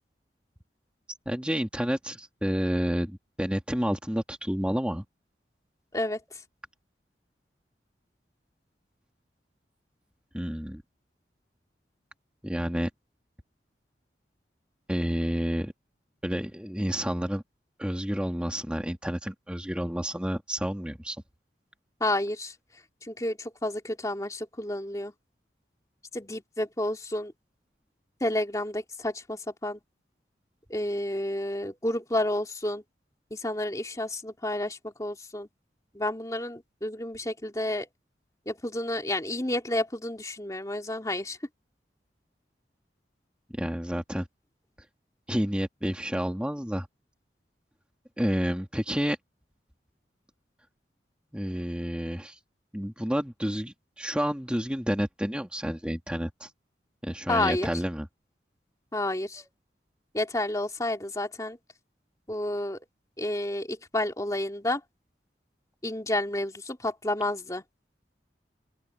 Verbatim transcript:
Bence internet e, denetim altında tutulmalı mı? Evet. Hmm. Yani e, böyle insanların özgür olmasını, yani internetin özgür olmasını savunmuyor musun? Hayır. Çünkü çok fazla kötü amaçla kullanılıyor. İşte Deep Web olsun, Telegram'daki saçma sapan eee, gruplar olsun, insanların ifşasını paylaşmak olsun. Ben bunların düzgün bir şekilde yapıldığını, yani iyi niyetle yapıldığını düşünmüyorum. O yüzden hayır. Yani zaten iyi niyetli ifşa olmaz da. E, peki e, buna düzgün, şu an düzgün denetleniyor mu sence internet? Yani şu an Hayır. yeterli mi? Hayır. Yeterli olsaydı zaten bu eee İkbal olayında İncel mevzusu patlamazdı.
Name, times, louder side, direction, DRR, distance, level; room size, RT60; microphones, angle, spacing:
voice 1, 1.3-5.0 10.3-10.8 12.4-12.9 14.9-15.7 16.2-17.4 17.8-21.2 43.5-44.3 45.3-46.9 48.2-49.2 51.3-52.4 52.7-56.5 57.0-58.1, equal, 5° right, 2.3 m, -30 dB
voice 2, 22.0-22.5 23.0-25.1 26.1-27.3 28.2-29.8 30.7-32.8 33.3-35.5 35.9-37.9 38.5-41.4 57.3-57.7 58.9-59.4 60.1-61.6 62.3-62.8 63.2-64.8 65.8-67.6, left 1 dB, 20° left, 2.6 m, -30 dB
open air
head